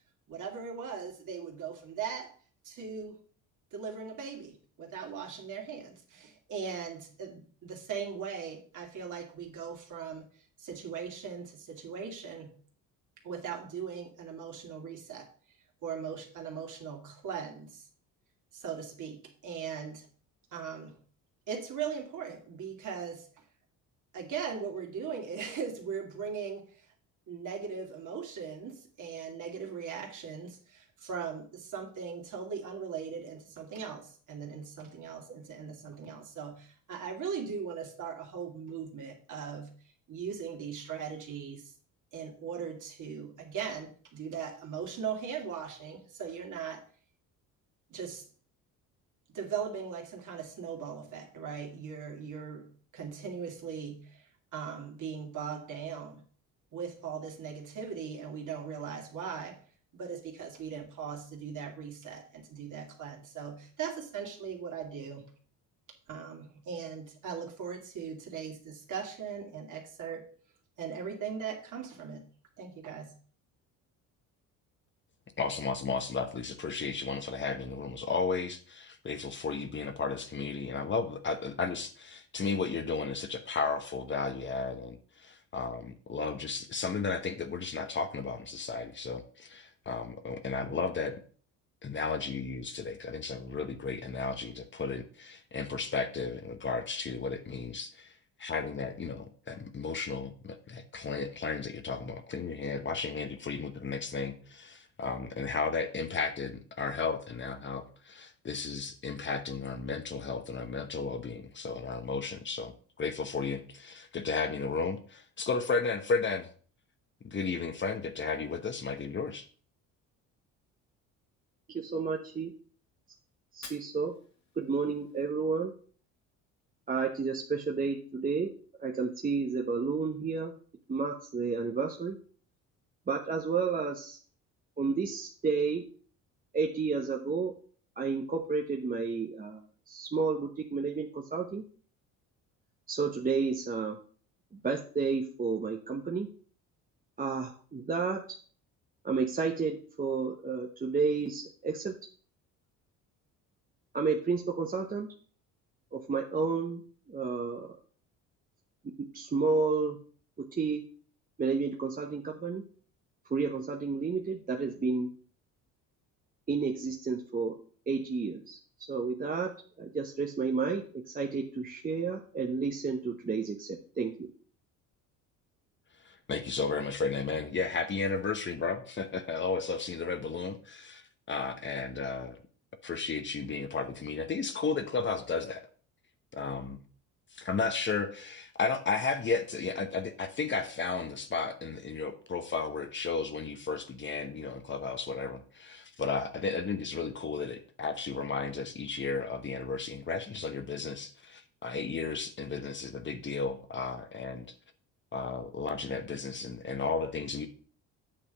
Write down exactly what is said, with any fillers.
Whatever it was, they would go from that to delivering a baby without washing their hands. And the same way, I feel like we go from situation to situation without doing an emotional reset or emotion, an emotional cleanse, so to speak. And um, it's really important because, again, what we're doing is we're bringing negative emotions and negative reactions from something totally unrelated into something else, and then into something else, into, into something else. So I really do want to start a whole movement of using these strategies in order to, again, do that emotional hand washing, so you're not just developing like some kind of snowball effect, right? You're, you're continuously um, being bogged down with all this negativity, and we don't realize why, but it's because we didn't pause to do that reset and to do that cleanse. So that's essentially what I do. Um, and I look forward to today's discussion and excerpt and everything that comes from it. Thank you, guys. Awesome, awesome, awesome, Doctor Lisa. Appreciate you. Wonderful to have you in the room as always. Grateful for you being a part of this community. And I love, I, I just, to me, what you're doing is such a powerful value add, and um, love just something that I think that we're just not talking about in society. So, um, and I love that analogy you used today, because I think it's a really great analogy to put it in perspective in regards to what it means having that, you know, that emotional, that cleanse that you're talking about. Clean your hands, wash your hands before you move to the next thing, um, and how that impacted our health, and now how this is impacting our mental health and our mental well-being, so, and our emotions. So grateful for you. Good to have you in the room. Let's go to Ferdinand. Ferdinand, good evening, friend. Good to have you with us. Mic is yours. Thank you so much, Cecil. Good morning, everyone. Uh, it is a special day today. I can see the balloon here. It marks the anniversary. But as well as on this day, eight years ago, I incorporated my uh, small boutique management consulting. So today is a birthday for my company. Uh, that I'm excited for uh, today's excerpt. I'm a principal consultant of my own uh, small boutique management consulting company, Fourier Consulting Limited, that has been in existence for eight years. So with that, I just rest my mind, excited to share and listen to today's excerpt. Thank you. Thank you so very much, Ferdinand, man. Yeah, happy anniversary, bro. I always love seeing the red balloon, uh, and uh, appreciate you being a part of the community. I think it's cool that Clubhouse does that. Um, I'm not sure. I don't. I have yet to. Yeah, I, I, I think I found the spot in in your profile where it shows when you first began, you know, in Clubhouse, whatever. But uh, I think I think it's really cool that it actually reminds us each year of the anniversary. And congratulations on your business. Uh, eight years in business is a big deal, uh, and uh, launching that business and, and all the things we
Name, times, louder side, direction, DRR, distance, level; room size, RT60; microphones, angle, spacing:
voice 1, 0.3-2.3 2.6-3.2 3.7-12.6 13.2-15.3 15.8-17.9 18.5-20.1 20.5-21.0 21.5-23.4 24.1-26.9 27.3-39.8 40.1-41.7 42.1-46.8 47.9-48.2 49.3-56.2 56.7-59.6 59.9-65.3 66.1-70.2 70.8-72.3 72.6-73.2, right 7 dB, 55° right, 2 dB, 2.3 m, -39 dB
voice 2, 75.4-85.0 85.5-91.1 91.8-97.9 98.4-107.8 108.1-112.7 113.0-116.5 117.2-119.4 176.3-181.0 181.3-182.4 182.8-185.6 186.3-186.8 187.4-204.4 205.1-207.5, left 4 dB, 30° left, 9 dB, 0.9 m, -34 dB
voice 3, 121.7-122.5 123.5-124.1 124.6-125.7 126.9-128.5 128.8-130.5 130.9-132.2 133.1-134.2 134.8-135.8 136.5-137.5 138.0-141.6 142.9-144.0 144.5-146.3 147.2-148.2 149.0-151.9 153.9-155.1 155.9-156.8 157.1-157.7 158.8-160.0 160.4-160.8 161.4-162.6 163.3-165.1 166.5-167.6 167.9-168.6 168.9-174.3, right 5 dB, 25° right, 2 dB, 0.9 m, -31 dB
Fire, 123.5-125.5, left 5 dB, 50° left, 2.1 m, -53 dB
8.8 x 3.4 x 6.7 m, 0.43 s
cardioid pair, 95°, 36 cm